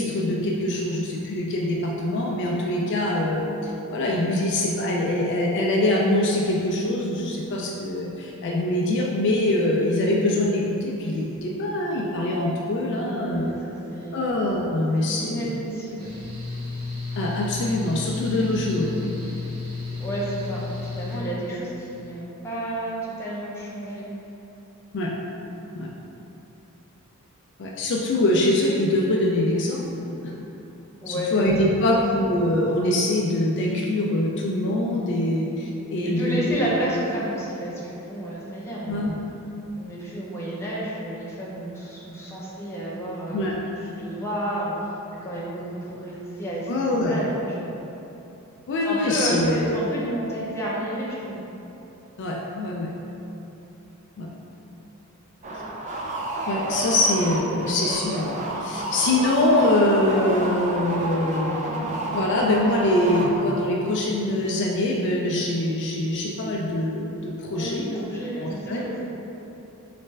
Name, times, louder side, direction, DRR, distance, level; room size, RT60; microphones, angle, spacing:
voice 1, 0.0-13.5 14.1-15.5 17.2-19.1 24.9-25.1 25.7-25.9 27.6-30.3 31.1-36.8 38.9-39.1 43.3-43.5 46.7-47.2 48.7-49.7 52.2-52.9 54.2-54.3 56.5-68.0 68.4-69.0, left 1 dB, 55° left, -2 dB, 0.4 m, -24 dB
voice 2, 12.9-14.3 15.2-16.1 20.0-20.6 20.9-24.0 31.0-31.3 31.7-32.0 36.0-39.1 39.7-45.0 45.2-47.7 48.8-51.4 67.5-69.0, right 1 dB, 10° left, -7 dB, 0.7 m, -31 dB
Mechanical fan, 16.0-21.2, left 4 dB, 85° right, 0.9 m, -32 dB
sound 1, 55.4-63.7, right 1 dB, 30° right, 0.4 m, -30 dB
3.3 x 3.2 x 3.3 m, 3.0 s
head